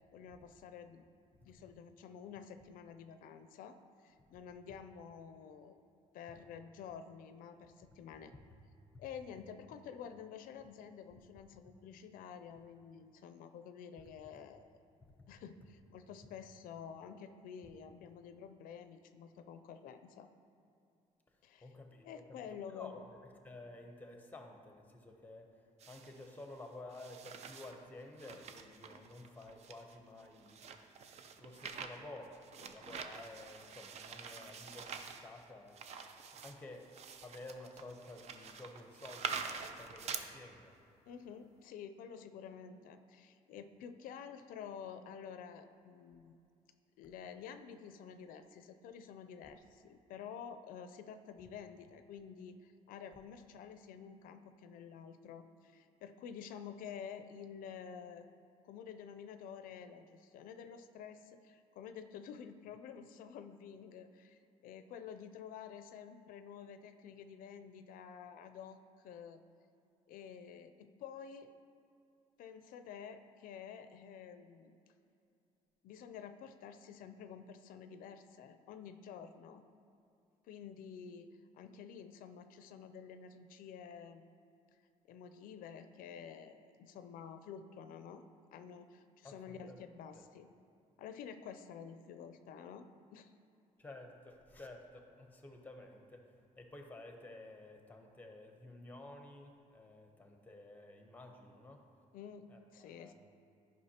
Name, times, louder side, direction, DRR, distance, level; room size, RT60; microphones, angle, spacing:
voice 1, 0.1-1.0 1.4-5.8 6.1-8.3 9.0-14.8 15.3-20.3 21.4-21.7 22.0-23.0 41.1-46.4 47.0-58.3 58.6-69.4 70.1-71.5 72.4-74.8 75.8-79.6 80.4-84.2 85.1-88.3 88.5-90.5 91.0-93.3 102.1-103.1, left 7 dB, 85° left, 9 dB, 0.4 m, -50 dB
voice 2, 21.6-22.2 22.7-22.9 23.4-25.5 25.9-30.6 31.4-35.8 36.4-40.7 89.2-89.9 90.1-90.2 93.8-96.3 96.6-101.8 102.5-103.1, left 2 dB, 10° left, 4 dB, 0.8 m, -52 dB
sound 1, 25.8-26.4 26.9-27.8 28.2-40.2, right 6 dB, 50° right, 0.5 m, -46 dB
11.0 x 5.3 x 2.8 m, 2.6 s
cardioid pair, 125°, 14 cm